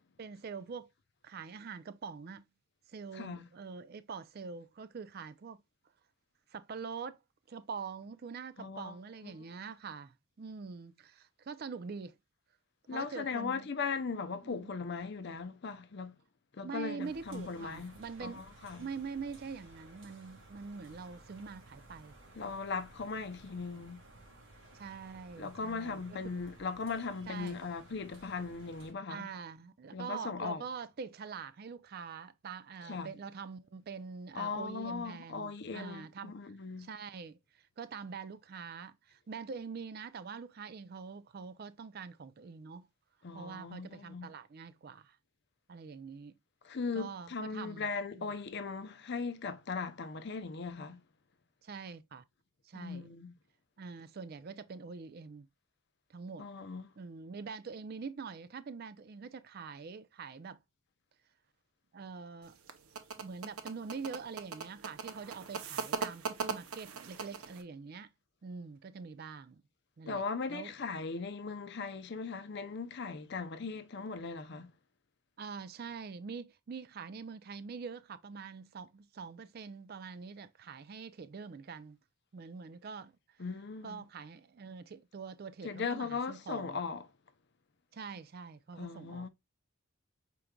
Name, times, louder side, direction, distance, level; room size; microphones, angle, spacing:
voice 1, 0.2-0.9 1.2-2.5 2.9-5.6 6.5-7.2 7.5-12.1 12.9-13.7 14.4-14.7 16.6-18.4 18.8-22.2 23.5-23.8 24.7-26.4 27.3-27.6 29.1-36.4 36.8-37.4 37.8-42.9 43.3-45.2 45.7-46.3 46.9-47.8 48.1-48.3 51.6-52.2 52.7-53.1 53.8-55.5 56.1-56.5 57.0-60.6 61.9-62.6 63.2-68.1 68.4-69.6 70.0-70.2 70.5-70.7 75.4-82.0 82.3-83.1 83.8-86.8 87.9-89.3, right 5 dB, 45° right, 0.4 m, -44 dB
voice 2, 3.1-3.5 8.6-9.0 9.2-9.3 12.9-16.1 16.6-17.9 18.2-18.9 22.4-24.0 25.4-29.3 29.9-30.6 32.8-33.1 34.4-36.9 43.2-44.3 46.6-51.0 52.7-53.3 56.4-56.9 70.1-74.7 83.4-84.0 85.6-87.1 88.8-89.3, left 4 dB, 50° left, 0.5 m, -38 dB
sound 1, 17.0-28.9, right 2 dB, 60° right, 1.9 m, -57 dB
sound 2, 62.4-67.6, right 5 dB, 90° right, 0.7 m, -39 dB
5.1 x 4.6 x 2.2 m
head